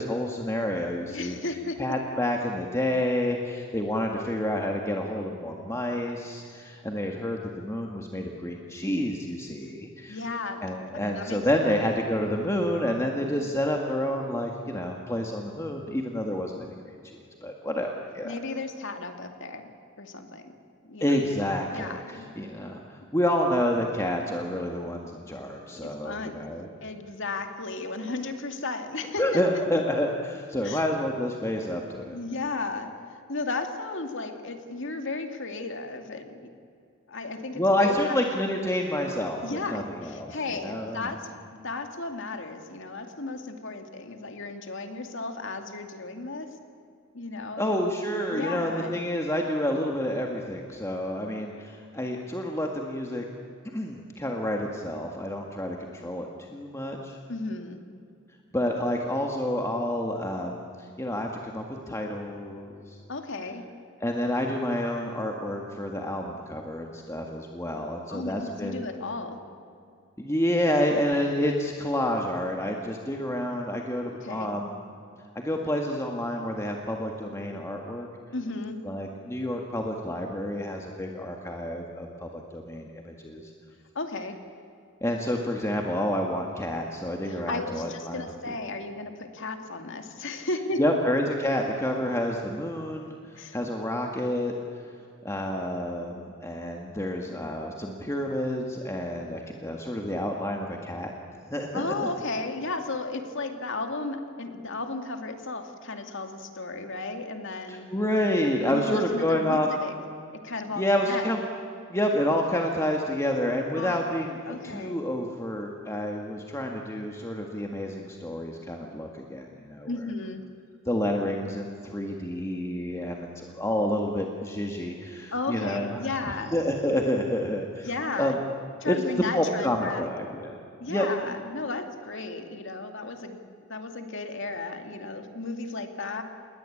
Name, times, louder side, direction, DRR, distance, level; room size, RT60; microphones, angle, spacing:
voice 1, 0.0-1.4 1.8-10.2 10.6-18.3 21.0-26.7 29.2-32.2 37.6-41.1 47.6-53.2 53.7-57.2 58.5-63.0 64.0-68.8 70.2-74.8 75.4-78.1 78.8-83.5 85.0-88.5 90.8-94.5 95.2-101.1 101.5-102.1 107.7-109.7 110.8-111.4 111.9-119.9 120.9-127.9 128.2-128.4 128.9-129.0 129.3-130.6 130.9-131.1, left 1 dB, 15° left, 1 dB, 1.8 m, -29 dB
voice 2, 1.1-1.8 6.5-6.8 10.1-10.6 10.9-11.8 18.2-19.7 20.0-20.5 20.8-21.2 21.7-22.3 25.8-26.4 26.8-29.4 30.6-30.8 32.1-36.5 37.1-38.2 39.4-46.5 47.1-47.6 48.3-49.0 57.3-57.8 63.1-63.6 68.1-69.4 74.2-74.5 78.3-78.8 83.9-84.4 87.3-90.8 93.4-93.6 101.7-107.9 108.7-109.9 110.4-111.3 113.7-114.0 114.5-115.0 119.9-120.4 125.3-126.6 127.8-128.4 128.8-130.1 130.8-133.4 133.7-136.2, left 3 dB, 60° left, 6 dB, 2.5 m, -34 dB
28.5 x 21.5 x 8.6 m, 2.5 s
head